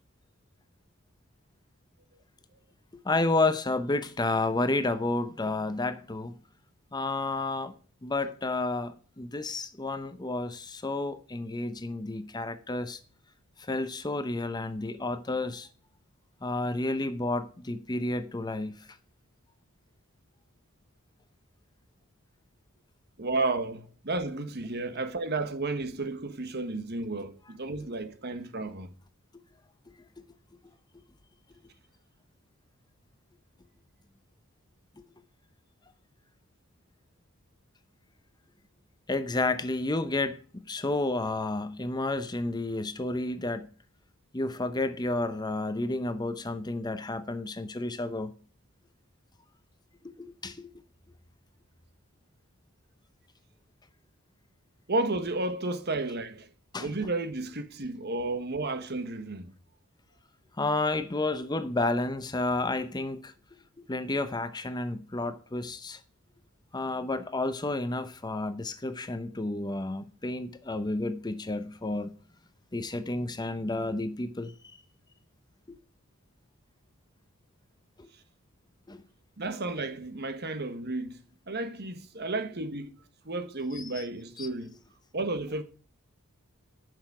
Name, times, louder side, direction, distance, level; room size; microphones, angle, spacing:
voice 1, 3.0-6.4 6.9-7.8 8.0-13.0 13.6-15.7 16.4-19.0 39.1-40.4 40.7-43.7 44.3-48.3 50.0-50.7 56.7-56.9 60.6-63.3 63.9-66.0 66.7-72.1 72.7-74.8 75.7-75.8 78.0-78.1 78.9-79.0 83.8-84.1 84.4-84.5, left 2 dB, 20° left, 0.7 m, -31 dB
voice 2, 23.2-28.9 54.9-56.5 56.8-59.5 79.4-82.9 83.2-84.7 85.1-85.6, right 2 dB, 50° right, 1.4 m, -32 dB
9.6 x 6.7 x 8.8 m
head